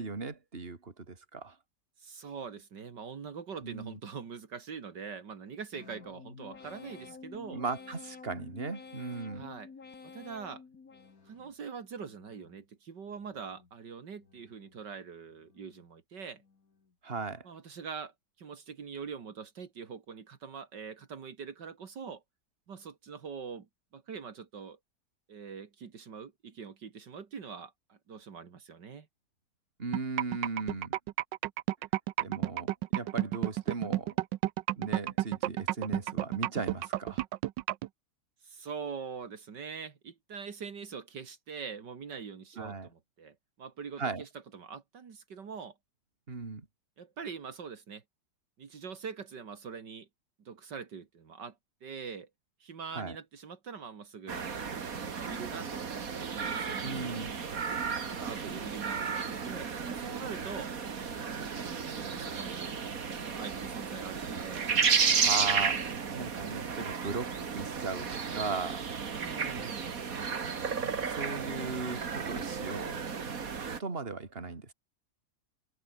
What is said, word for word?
よねっていうことですか。そうですね。ま、女心っていうのはほんうん。と難しいので、ま、何が正解かはほんとわからないですけどま、確かにね。うん。はい。ま、ただ、可能性はゼロじゃないよねって、希望はまだあるよねっていう風に捉える友人もいて、ま、はい。私が気持ち的によりを戻したいっていう方向にかたまええ、傾いてるからこそ、ま、そっちの方ばっかり、ま、ちょっと、ええ、聞いてしまう意見を聞いてしまうっていうのは、あ、どうしてもありますよね。うーん。でも、やっぱりどうしても、ね、ついつい SNS は見ちゃいますか？そうですね。一旦 SNS を消して、もう見ないようにしようとはい。思って、ま、アプリごとはい。消したこともあったんですけどもうん。やっぱり、ま、そうですね。日常生活で、ま、それに毒されてるっていうのもあって、暇はい。になってしまったら、まま、すぐ見るなって思うんですよ。うーん。ま、アプリフリーなんですけども、ま、そうなると、まさかの、ま、相手に存在あるのでまあ、なんかね、例えばブロックしちゃうとかうんうん。そういうことをしようとまではいかないんです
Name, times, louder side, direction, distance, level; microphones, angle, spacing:
voice 1, 0.0-1.6 3.6-4.0 7.5-9.5 17.0-17.5 29.8-31.0 32.2-34.2 34.8-37.2 42.6-42.9 44.0-44.2 46.3-46.7 52.9-53.2 56.8-57.3 65.1-65.8 66.1-68.9 70.8-73.0 73.8-74.7, right 4 dB, 35° right, 2.9 m, -37 dB
voice 2, 2.0-7.6 9.3-9.7 10.0-10.6 11.2-16.4 17.4-22.2 22.7-23.7 23.9-24.8 25.3-29.1 38.4-45.7 47.0-48.0 48.6-50.1 50.4-52.3 52.6-54.5 55.0-57.3 58.1-60.7 61.2-62.7 63.2-64.7 69.2-69.9, right 6 dB, 75° right, 2.6 m, -43 dB
sound 1, 5.7-11.6 12.0-12.6 13.1-13.7 14.2-14.8 15.3-15.9 16.4-16.9, left 5 dB, 55° left, 2.8 m, -51 dB
sound 2, 29.9-37.9, right 15 dB, 90° right, 1.3 m, -30 dB
sound 3, 54.3-73.8, right 6 dB, 50° right, 2.2 m, -33 dB
omnidirectional pair, 1.9 m